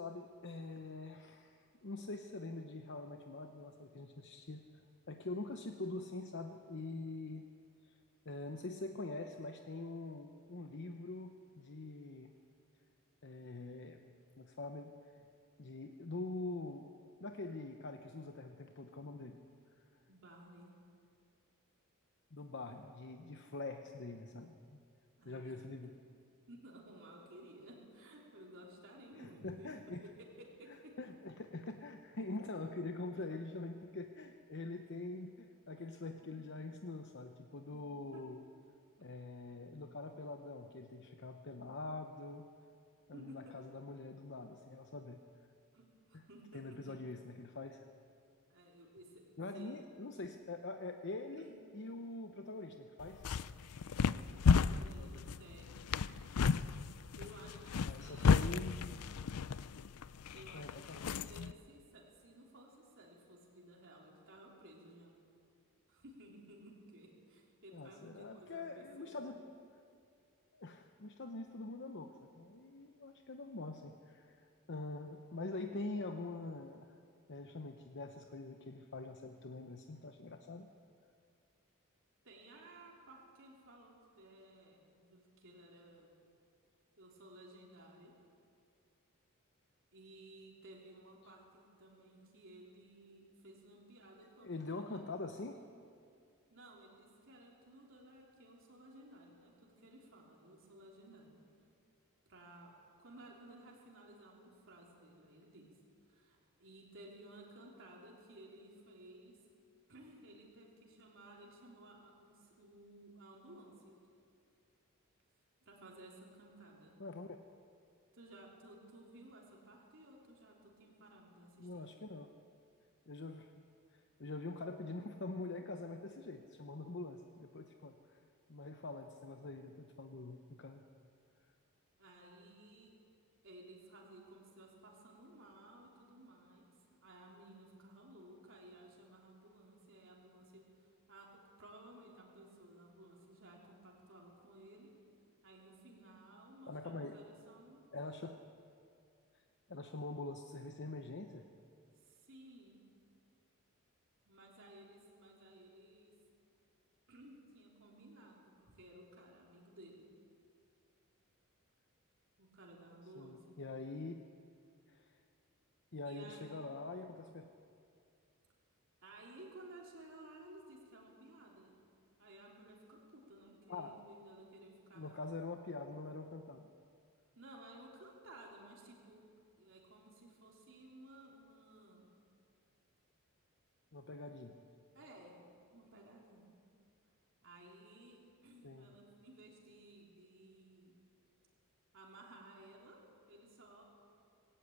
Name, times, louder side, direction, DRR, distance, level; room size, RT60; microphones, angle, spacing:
voice 1, 0.0-7.5 7.8-8.0 8.2-12.3 13.2-14.0 14.4-15.3 15.6-19.4 22.3-24.8 25.2-25.9 29.1-30.0 31.0-38.4 39.0-42.5 43.1-45.2 46.1-46.2 46.5-47.8 49.4-51.5 51.7-53.3 54.8-55.2 57.8-58.8 60.5-61.1 67.7-69.4 70.5-76.9 77.3-80.7 94.4-95.6 117.0-117.4 121.6-122.3 123.1-123.6 123.9-128.2 128.5-130.8 146.6-147.2 147.9-148.4 149.3-149.4 149.7-151.5 163.2-164.2 164.9-165.2 165.9-167.5 173.7-174.0 174.9-176.7 183.9-184.6 188.6-188.9, left 2 dB, 55° left, 6 dB, 0.8 m, -45 dB
voice 2, 20.1-20.7 25.2-25.5 26.5-30.9 33.0-33.3 37.7-37.8 38.1-38.2 43.1-43.5 45.7-47.0 48.5-49.2 49.5-49.7 51.4-51.6 54.7-55.9 57.1-58.3 60.3-65.1 65.9-69.3 82.2-86.1 87.0-88.1 89.9-95.0 96.5-101.3 102.2-102.7 103.0-105.7 106.1-109.3 109.9-114.0 115.6-116.9 118.1-121.9 132.0-132.9 133.4-136.6 136.9-144.9 145.4-147.8 152.0-152.8 154.2-156.2 157.1-160.0 162.4-163.6 166.0-166.8 169.0-171.7 172.2-175.3 177.3-179.3 179.6-182.1 184.4-184.6 184.9-185.4 185.7-186.5 187.4-190.9 191.9-193.0 193.3-193.8, right 1 dB, 60° right, -2 dB, 3.4 m, -57 dB
sound 1, 53.0-61.5, left 5 dB, 85° left, 0.5 m, -34 dB
19.0 x 18.0 x 8.7 m, 2.4 s
head